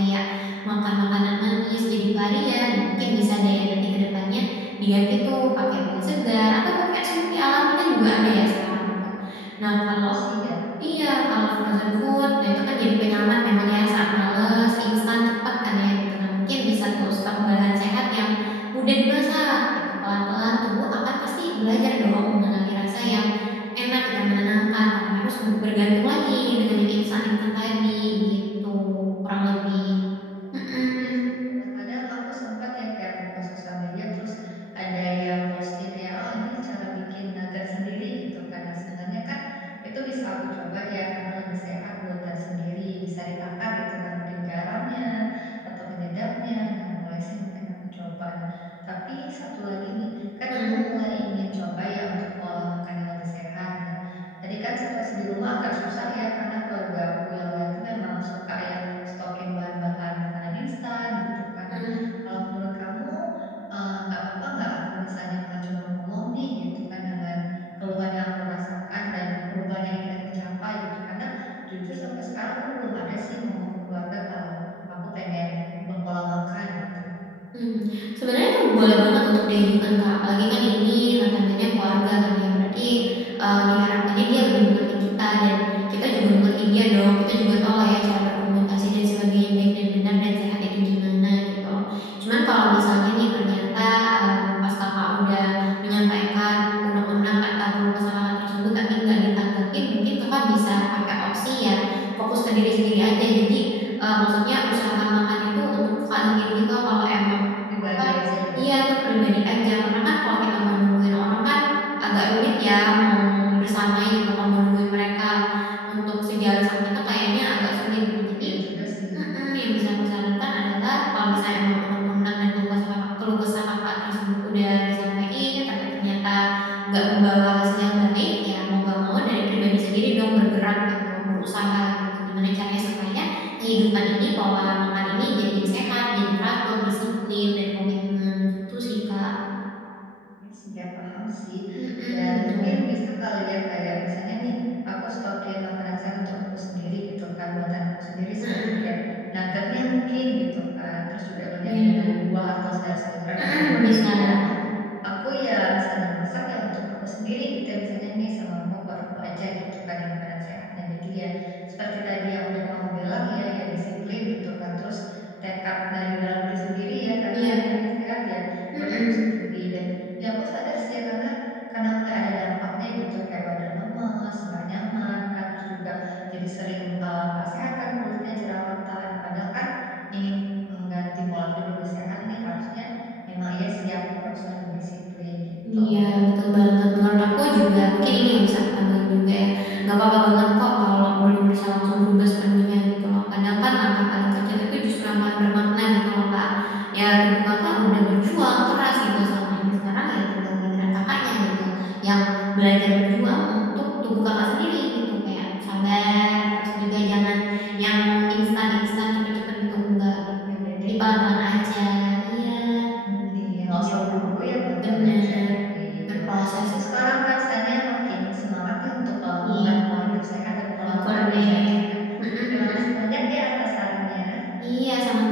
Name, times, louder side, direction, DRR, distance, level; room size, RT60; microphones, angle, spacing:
voice 1, 0.0-10.2 10.8-19.6 20.0-30.0 30.5-31.2 50.5-50.8 61.7-62.0 77.5-107.5 108.0-108.1 108.5-111.7 112.0-118.5 119.1-139.3 141.8-142.8 148.4-148.7 151.6-152.2 153.4-154.5 167.0-167.7 168.7-169.2 185.6-212.9 213.7-214.3 214.8-215.5 216.1-216.7 219.4-220.1 221.0-221.8 222.2-222.9 224.6-225.2, equal, 20° right, -8 dB, 0.4 m, -21 dB
voice 2, 9.8-10.6 30.3-30.4 30.9-31.2 31.6-58.8 59.2-61.3 61.5-67.4 67.8-74.6 74.9-77.1 107.7-108.7 118.4-119.3 140.3-148.6 148.8-154.5 155.0-169.9 170.2-179.7 180.1-180.4 180.7-182.9 183.3-186.2 190.4-190.5 210.5-210.9 213.0-215.4 215.7-221.6 221.9-224.5, equal, 40° left, -9 dB, 0.5 m, -29 dB
2.3 x 2.1 x 2.6 m, 2.7 s
head